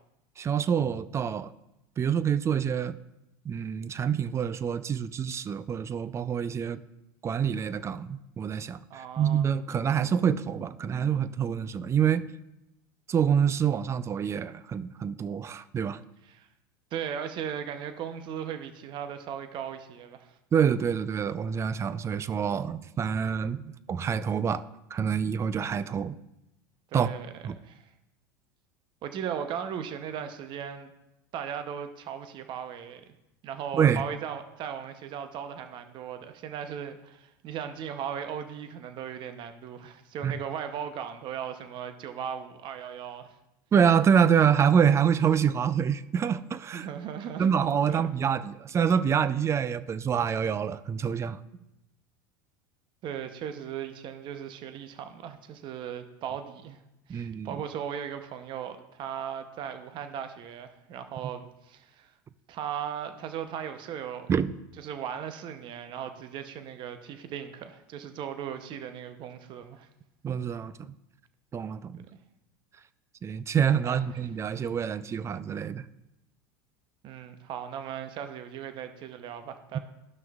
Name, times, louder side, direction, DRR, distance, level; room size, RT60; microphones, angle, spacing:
voice 1, 0.4-1.5 2.0-3.0 3.5-6.8 7.2-12.2 13.1-16.0 20.5-24.6 24.9-26.2 26.9-27.1 27.4-27.5 33.7-34.1 40.2-40.4 43.7-46.9 47.4-51.4 57.1-57.6 64.3-64.5 70.2-70.7 71.5-72.0 73.2-75.9, right 7 dB, 25° right, 16 dB, 0.4 m, -26 dB
voice 2, 8.9-9.5 16.3-16.5 16.9-20.4 26.9-27.3 27.6-27.9 29.0-30.9 31.3-33.0 33.4-43.4 46.7-47.5 47.9-48.0 53.0-56.8 57.1-62.1 62.5-64.3 64.8-69.9 73.8-74.2 77.0-79.8, right 8 dB, 45° right, 9 dB, 0.7 m, -37 dB
13.0 x 6.0 x 2.4 m, 0.89 s
hypercardioid pair, 95°, 11 cm